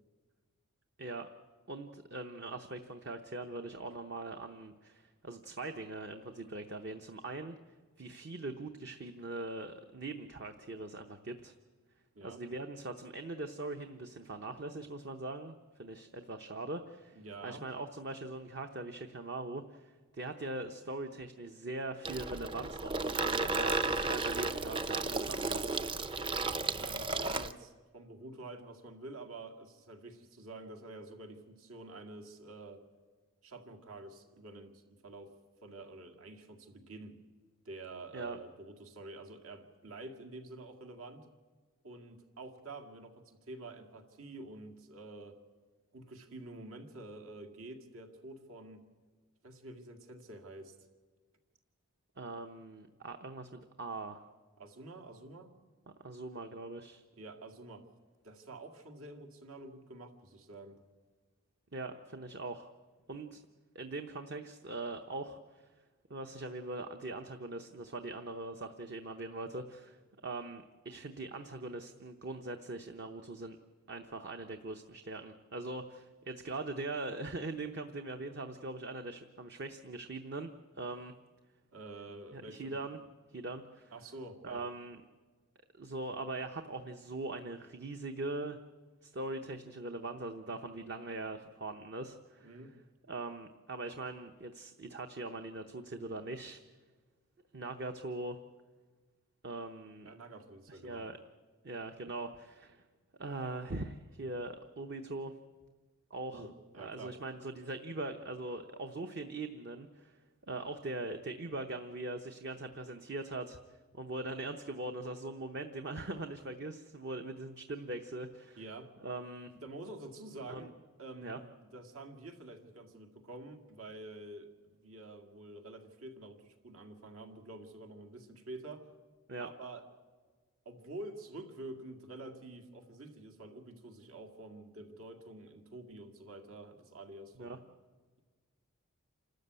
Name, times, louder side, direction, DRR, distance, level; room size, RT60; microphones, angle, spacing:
voice 1, 1.7-7.6 8.0-11.5 12.2-25.7 38.1-38.4 52.2-54.2 56.0-57.0 61.7-62.7 63.1-63.4 63.7-65.7 66.1-73.6 73.9-80.5 80.8-81.1 82.3-83.0 83.3-83.9 84.4-85.0 85.8-88.6 89.0-92.5 93.1-96.6 97.5-98.4 99.4-100.1 100.7-101.2 101.6-102.8 103.2-105.3 106.1-106.4 106.7-110.2 110.5-113.6 113.9-118.6 119.0-119.5 120.5-120.7 121.2-121.4 129.3-129.5 137.4-137.6, right 2 dB, 50° right, 6 dB, 0.8 m, -41 dB
voice 2, 17.2-17.7 26.2-32.8 33.4-35.3 35.6-37.2 37.6-41.2 41.8-45.4 45.9-48.8 49.4-50.7 54.6-55.5 57.1-57.9 58.2-60.8 81.7-82.8 83.9-84.7 92.4-92.7 100.0-101.1 106.3-107.2 118.6-118.9 119.5-120.7 121.0-128.9 129.4-129.9 130.7-137.6, right 2 dB, 75° right, 3 dB, 2.2 m, -48 dB
Water tap faucet / Sink (filling or washing), 22.0-27.5, right 3 dB, 25° right, 0.5 m, -34 dB
28.0 x 13.0 x 8.2 m, 1.4 s
head